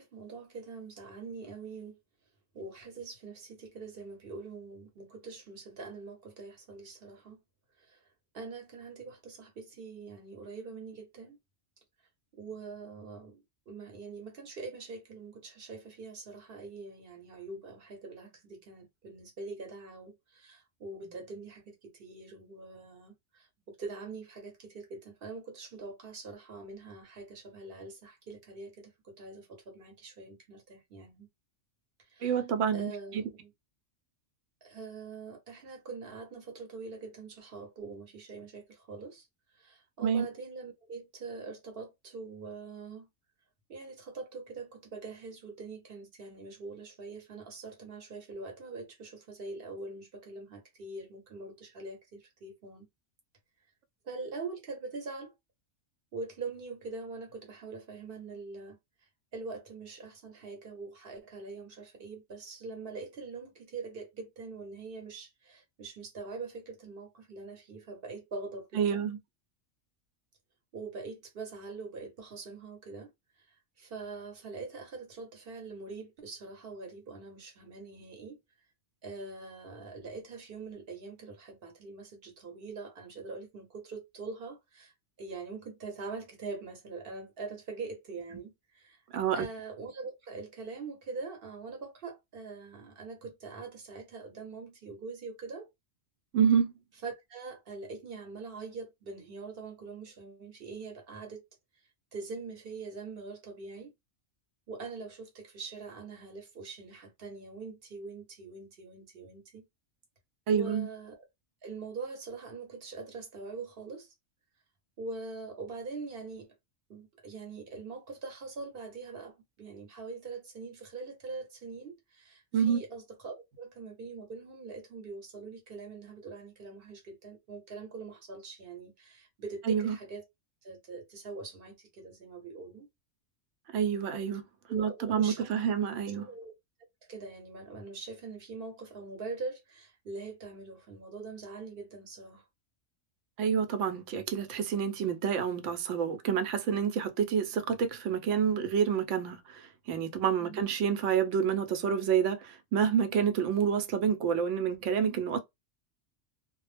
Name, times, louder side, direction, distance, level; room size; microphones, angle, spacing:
voice 1, 0.0-2.0 2.5-7.4 7.8-8.0 8.3-11.4 12.4-13.4 13.7-31.3 32.1-32.4 32.7-33.5 34.6-39.3 39.6-43.1 43.7-52.9 54.0-55.3 56.1-58.8 59.3-69.0 70.7-73.1 73.8-78.4 79.0-84.9 85.2-89.0 89.3-95.7 97.0-101.4 102.1-103.9 104.7-109.7 110.5-111.2 111.6-114.1 115.0-116.5 116.9-130.2 130.6-132.9 134.7-135.7 136.2-136.5 137.1-142.4 150.4-150.7, right 4 dB, 55° right, 0.9 m, -43 dB
voice 2, 32.2-33.2 40.0-40.3 68.8-69.2 89.1-89.4 96.3-96.7 110.5-110.9 122.5-122.8 129.7-129.9 133.7-134.4 134.7-136.3 143.4-155.4, right 7 dB, 80° right, 0.9 m, -28 dB
2.2 x 2.0 x 3.2 m
omnidirectional pair, 1.2 m